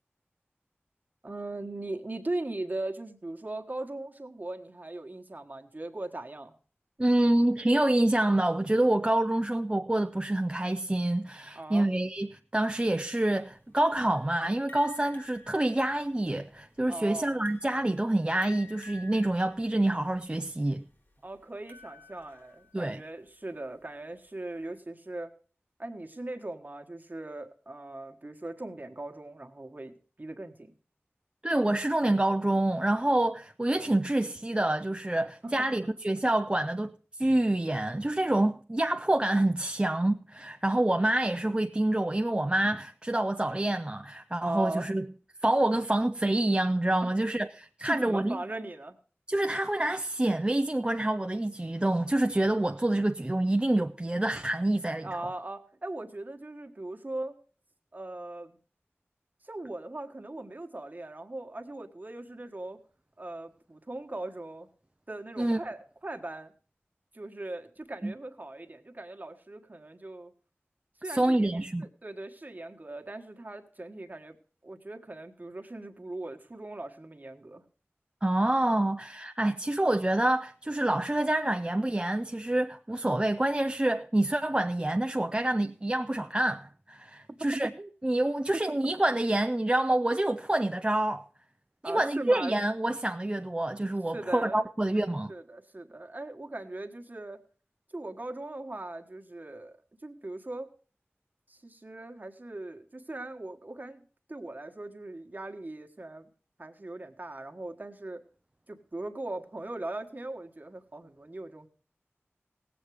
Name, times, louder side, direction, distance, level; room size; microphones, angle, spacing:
voice 1, 1.2-6.5 11.5-11.9 16.9-17.4 21.2-25.3 25.8-30.7 35.4-35.5 35.8-35.9 44.4-44.9 47.0-47.1 47.8-49.0 55.0-57.4 57.9-58.6 59.4-62.8 63.2-64.7 65.1-66.5 67.1-70.3 71.0-71.5 71.8-74.4 74.6-77.6 87.6-87.9 91.8-92.6 94.1-94.6 95.3-97.4 97.9-100.7 101.5-104.0 104.3-106.3 106.6-108.2 108.7-111.7, right 2 dB, 40° right, 1.4 m, -39 dB
voice 2, 7.0-20.8 22.7-23.0 31.4-45.1 45.4-48.4 49.3-55.1 65.4-65.6 68.0-68.1 71.1-71.9 78.2-87.7 88.0-91.3 91.8-95.3, right 1 dB, 25° right, 0.5 m, -27 dB
sound 1, 13.8-23.1, left 3 dB, 55° left, 3.2 m, -53 dB
17.5 x 8.0 x 4.8 m
wide cardioid pair, 60°, 4 cm